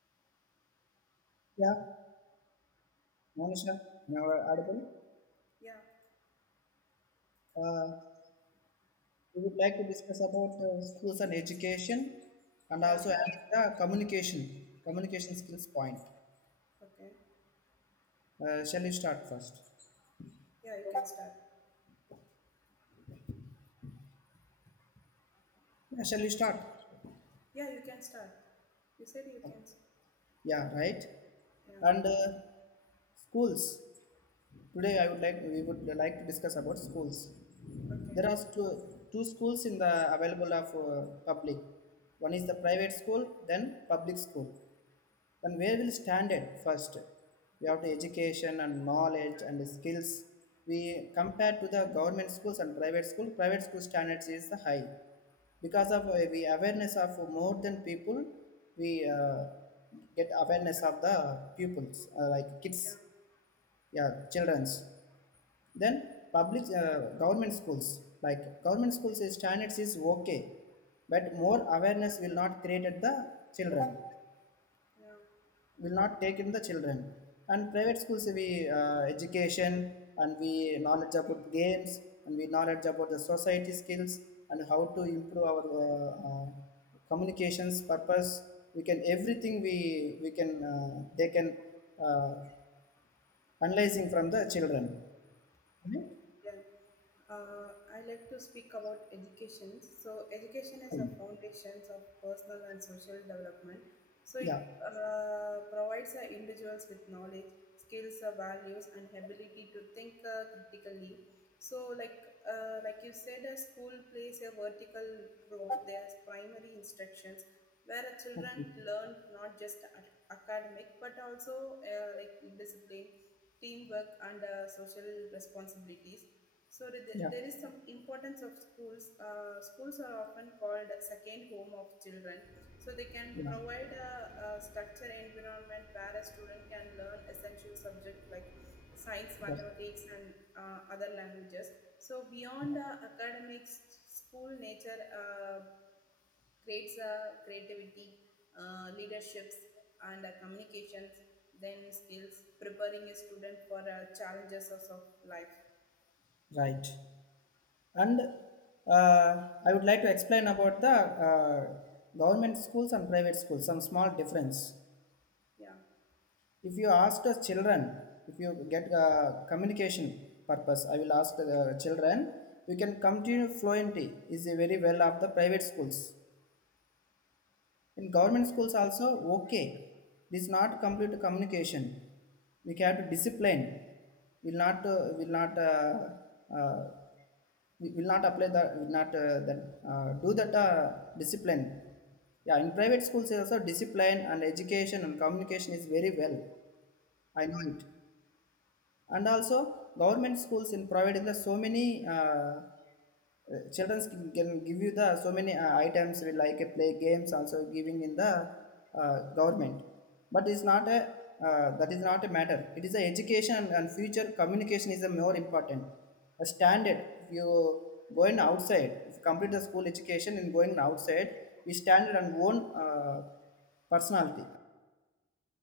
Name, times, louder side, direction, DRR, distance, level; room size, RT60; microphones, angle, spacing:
voice 1, 3.4-3.8 4.1-4.9 7.6-8.0 9.3-12.1 12.7-16.0 18.4-19.5 20.2-20.3 23.1-23.5 23.8-24.0 25.9-26.7 27.0-27.1 30.4-31.1 31.8-32.4 33.3-33.8 34.7-37.3 37.6-41.6 42.2-44.5 45.4-47.1 47.6-50.2 50.7-54.9 55.6-58.3 58.8-59.6 59.9-62.9 63.9-64.9 65.7-70.5 71.1-73.3 73.6-73.9 75.8-77.2 77.5-82.0 82.3-84.2 84.5-86.7 87.1-88.4 88.7-91.6 92.0-92.5 93.6-95.0 95.8-96.1 100.9-101.1 104.4-104.6 118.4-118.5 127.1-127.3 133.4-133.6 136.8-136.9 139.5-139.6 156.5-157.1 157.9-158.4 158.9-161.8 162.1-164.7 166.6-168.0 168.3-172.4 172.7-176.1 178.0-179.8 180.3-182.1 182.6-183.8 184.4-186.2 186.5-186.9 187.8-191.9 192.5-196.5 197.4-197.9 199.1-202.7 203.5-208.5 208.9-209.8 210.3-215.9 216.4-217.8 218.1-221.3 221.7-223.2 223.9-224.6, left 4 dB, 45° left, 13 dB, 0.4 m, -31 dB
voice 2, 12.8-13.1 16.8-17.2 20.6-21.3 27.5-28.3 29.0-29.6 31.7-31.9 37.9-38.2 49.3-49.4 62.8-63.0 73.7-74.0 75.0-75.2 96.4-96.6 97.3-103.8 104.3-104.5 104.8-107.5 107.9-111.2 111.6-112.1 112.4-117.4 117.9-123.1 123.6-126.2 126.8-128.5 128.8-132.4 132.9-138.4 139.1-141.7 142.1-143.8 144.1-145.7 146.7-148.1 148.5-149.5 150.0-151.1 151.5-152.3 152.6-155.5 165.6-165.8, left 2 dB, 15° left, 5 dB, 0.8 m, -44 dB
sound 1, 132.4-140.1, equal, 5° right, 3.0 m, -57 dB
11.5 x 5.2 x 6.7 m, 1.3 s
head